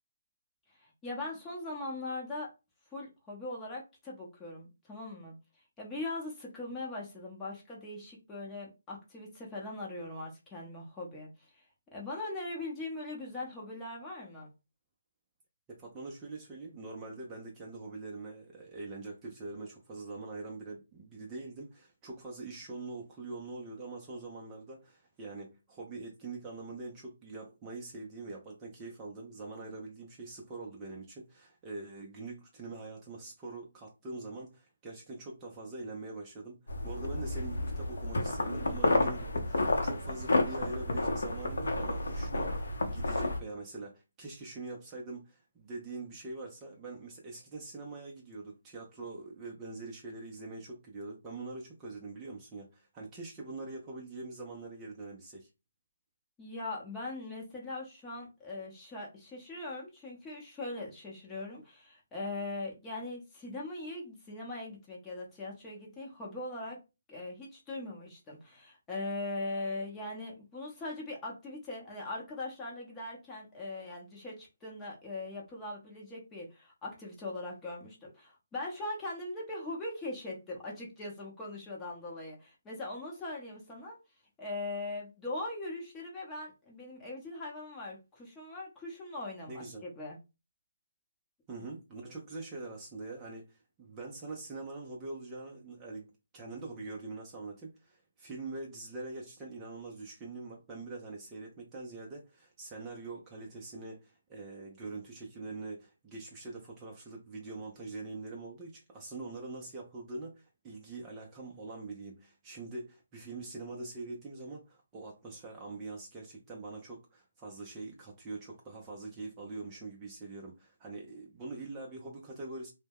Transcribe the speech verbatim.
Ya, ben son zamanlarda full hobi olarak kitap okuyorum, tamam mı? Ya, biraz da sıkılmaya başladım. Başka değişik, böyle, aktivite falan arıyorum artık kendime hobi. Eee, bana önerebileceğin böyle güzel hobiler var mı? Ya Fatma Nur, şöyle söyleyeyim. Normalde ben de kendi hobilerime, e, eğlence aktivitelerime çok fazla zaman ayıran biri, biri değildim. Çok fazla iş yoğunluğu, okul yoğunluğu oluyordu ama son zamanlarda yani hobi etkinlik anlamında en çok yapmayı sevdiğim ve yapmaktan keyif aldığım, zaman ayırabildiğim şey spor oldu benim için. E, günlük rutinime, hayatıma sporu kattığım zaman gerçekten çok daha fazla eğlenmeye başladım. Bu arada ben de senin gibi kitap okumak isterdim ama dediğim gibi çok fazla hobiye ayırabilecek zamanım yok ama hoşuma gidecek veya mesela keşke şunu yapsaydım dediğin bir şey varsa, ben mesela eskiden sinemaya gidiyorduk. Tiyatro ve benzeri şeyleri izlemeye çok gidiyorduk. Ben bunları çok özledim, biliyor musun ya? Hani keşke bunları yapabildiğimiz zamanlara geri dönebilsek. Ya, ben mesela şu an, eee, şa şaşırıyorum çünkü şöyle şaşırıyorum. Eee, yani sinemayı sinemaya gitmek ya da tiyatroya gitmeyi hobi olarak, eee, hiç duymamıştım. Eee, Yani bunu sadece bir aktivite, hani, arkadaşlarla giderken, eee, yani dışarı çıktığında, eee, yapılabilecek bir aktivite olarak görmüştüm. Ben şu an kendimde bir hobi keşfettim açıkçası bu konuşmadan dolayı. Mesela onu söyleyeyim sana. Eee, doğa yürüyüşleri ve ben benim evcil hayvanım var, kuşum var, kuşumla Ne oynamak güzel. gibi. Hı hı. Bunlar çok güzel şeyler aslında ya. Hani ben sana sinemanın hobi olacağını, yani kendimde hobi gördüğümü nasıl anlatayım? Film ve dizilere gerçekten inanılmaz düşkünlüğüm var. Ben biraz hani seyretmekten ziyade senaryo kalitesini, e, görüntü çekimlerini, geçmişte de fotoğrafçılık, video montaj deneyimlerim olduğu için aslında onların nasıl yapıldığını ilgi alakam olan biriyim. Şimdi bir filmi sinemada seyrettiğim zaman o atmosfer, ambiyans gerçekten bana çok fazla şey katıyor, çok daha fazla keyif alıyormuşum gibi hissediyorum. Hani bunu illa bir hobi kategorisine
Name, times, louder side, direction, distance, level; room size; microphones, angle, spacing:
voice 1, 0.8-2.5 2.9-5.4 5.8-11.6 11.9-14.5 56.4-66.8 67.1-84.0 84.4-90.2, left 2 dB, 15° left, 0.8 m, -40 dB
voice 2, 15.7-55.5 89.5-89.8 91.5-122.7, right 3 dB, 20° right, 0.5 m, -44 dB
sound 1, 36.7-43.4, left 2 dB, 75° left, 0.7 m, -31 dB
2.2 x 2.1 x 3.4 m
hypercardioid pair, 150°, 0 cm